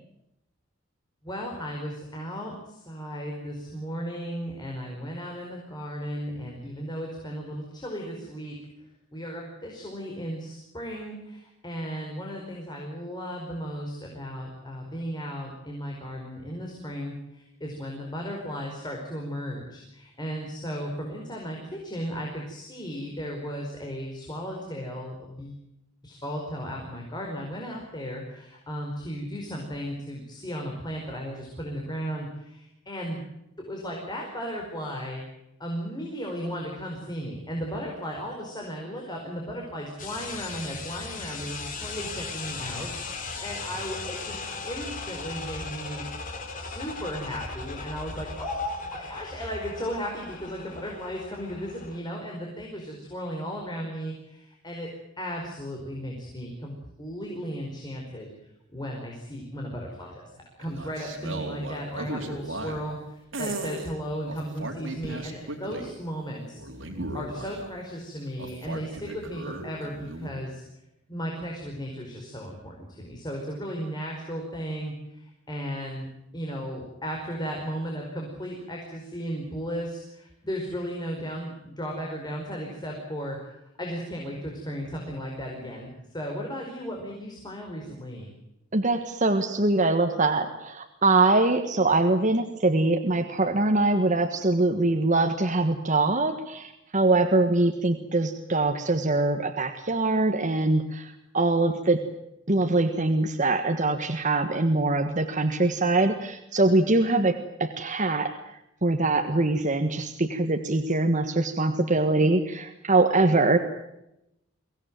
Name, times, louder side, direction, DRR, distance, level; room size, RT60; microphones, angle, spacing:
voice 1, 1.2-8.5 9.1-25.6 26.0-33.2 33.6-35.2 35.6-46.0 46.5-54.9 55.2-58.3 58.7-60.3 60.6-66.8 67.1-70.6 71.1-76.1 76.3-83.5 83.8-88.3, equal, 20° left, 0 dB, 5.0 m, -35 dB
sound 1, 40.0-52.0, left 4 dB, 45° left, 3.7 m, -38 dB
sound 2, 60.6-63.0 63.3-63.9 64.3-66.0 66.6-67.8 68.4-70.3, right 2 dB, 75° right, 4.3 m, -36 dB
voice 2, 88.7-102.0 102.5-108.4 108.8-113.6, right 2 dB, 40° right, 5 dB, 1.6 m, -23 dB
24.0 x 17.5 x 9.2 m, 0.85 s
head